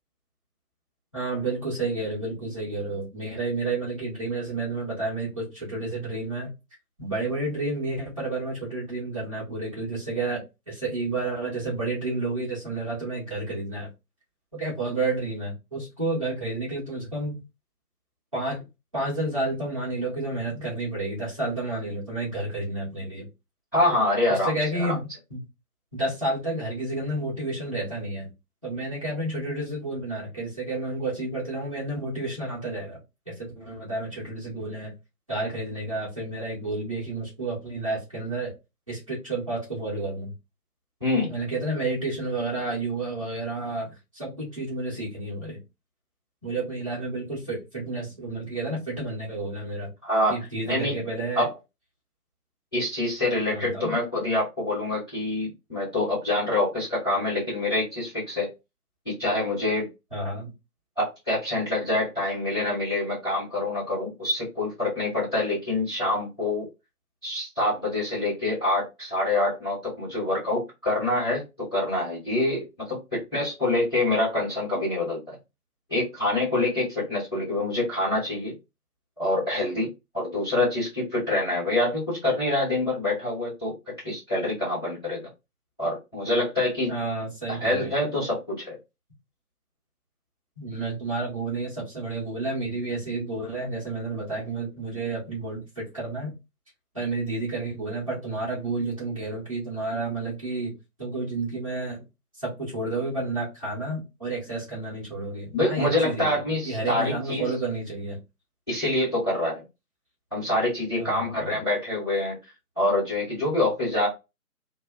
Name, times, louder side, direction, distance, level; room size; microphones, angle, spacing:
voice 1, 1.1-6.5 7.0-13.9 14.5-17.4 18.3-18.6 18.9-23.3 24.3-25.4 25.9-28.3 28.6-33.0 33.3-34.9 35.3-38.5 38.9-40.3 41.3-45.6 46.4-49.9 50.3-51.5 53.5-53.9 60.1-60.5 86.9-87.9 90.6-96.3 96.9-102.0 102.3-108.2 111.0-111.6, right 2 dB, 20° right, 0.9 m, -31 dB
voice 2, 23.7-25.0 41.0-41.3 50.0-50.3 50.7-51.0 51.3-51.5 52.7-58.5 59.0-59.9 61.0-66.7 67.2-75.4 75.9-78.5 79.2-79.9 80.1-83.7 84.0-85.3 85.8-86.9 87.5-88.7 105.5-107.5 108.7-109.6 110.3-112.3 112.8-114.1, left 2 dB, 15° left, 1.0 m, -26 dB
2.5 x 2.1 x 2.3 m
figure-of-eight pair, 160°, 46 cm